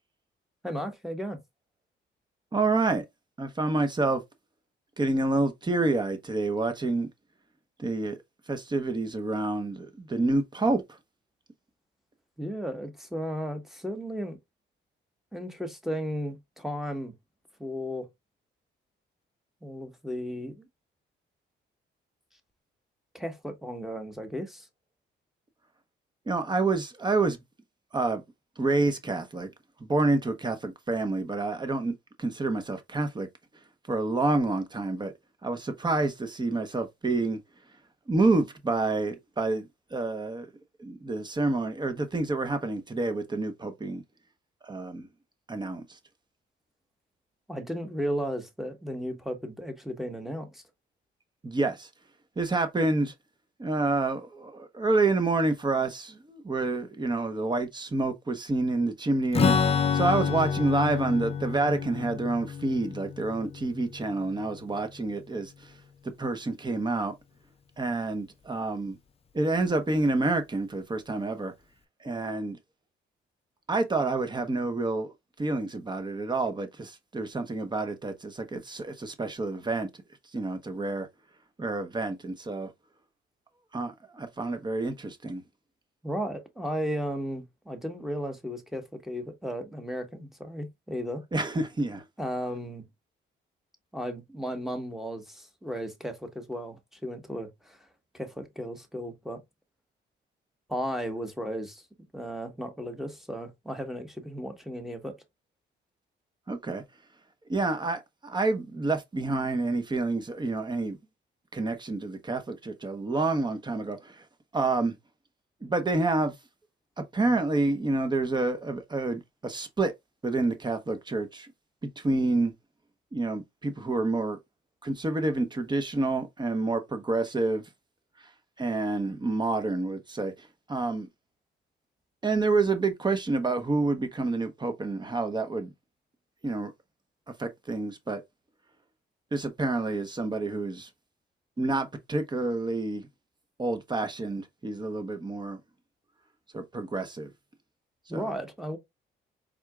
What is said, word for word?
Hi, Mark. How you going? All right. I found myself getting a little teary-eyed today watching the festivities around the new Pope. Yeah, it's uh, it's certainly an interesting time for all of the Catholic ongoings, I guess. You know, I was I was uh, raised Catholic, born into a Catholic family, but I, I don't consider myself Catholic for a long, long time. But I was surprised to see myself being moved by by uh, the ceremony or the things that were happening today with the new Pope being um, announced. I didn't realize that the new Pope had actually been announced. Yes, this happened uh, early in the morning for us, where you know the white smoke was seen in the chimney. So I was watching live on the the Vatican had their own feed, like their own T V channel, and I was watching it as the person came out, and um, it ends up being an American for the first time ever, and I thought I would have no real feelings about it at all, but just there's something about it that's it's like it's it's a special event. It's you know it's a rare rare event, and so uh, I found it very interesting. Right. I um I didn't realize he was Catholic either, uh, American, sorry, either. Yeah. Um, I my mum was raised Catholic as well. She went to a Catholic girls' school, but I was raised uh, not religious, so I haven't actually been watching any of it. Okay. Yeah, I I left behind any feelings, you know, any connection to the Catholic Church a long, long time ago. Um, but they have apparently, you know, there's a, a a a split within the Catholic Church between, you know, people who are more conservative and traditional and more progressive and modern, would say. Um, and there was a big question about who would become the new Pope and how that would, you know, affect things. But this apparently is somebody who's not particularly old-fashioned. He's a little bit more sort of progressive. So, Right. I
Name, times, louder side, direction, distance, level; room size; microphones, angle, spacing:
voice 1, 0.6-1.4 12.4-14.4 15.3-17.1 17.6-18.1 19.6-20.7 23.1-24.7 47.5-50.6 86.0-91.2 92.2-92.9 93.9-97.8 98.1-99.4 100.7-101.8 102.1-105.1 148.1-148.8, equal, ahead, 1.2 m, -35 dB
voice 2, 2.5-3.1 3.4-4.2 5.0-7.1 7.8-8.2 8.5-10.8 26.3-27.4 27.9-28.2 28.6-29.5 29.8-33.3 33.9-35.1 35.4-37.4 38.1-40.5 40.8-44.0 44.6-45.1 45.5-46.0 51.4-51.9 52.4-53.1 53.6-65.7 66.2-67.1 67.8-69.0 69.3-71.5 72.0-72.6 73.7-75.1 75.4-79.9 80.3-81.1 81.6-82.7 83.7-85.4 91.3-92.0 106.5-106.8 107.5-111.0 111.5-114.2 114.5-114.9 115.6-116.3 117.1-119.9 120.2-121.5 121.8-122.5 123.1-124.4 124.8-127.6 128.6-131.1 132.2-135.7 136.4-136.7 137.4-138.2 139.3-140.9 141.6-143.1 143.6-145.6 146.5-147.3 148.1-148.3, right 3 dB, 20° right, 0.9 m, -28 dB
Strum, 59.3-65.0, left 6 dB, 30° left, 0.6 m, -29 dB
4.3 x 3.8 x 2.3 m
cardioid pair, 90°, 20 cm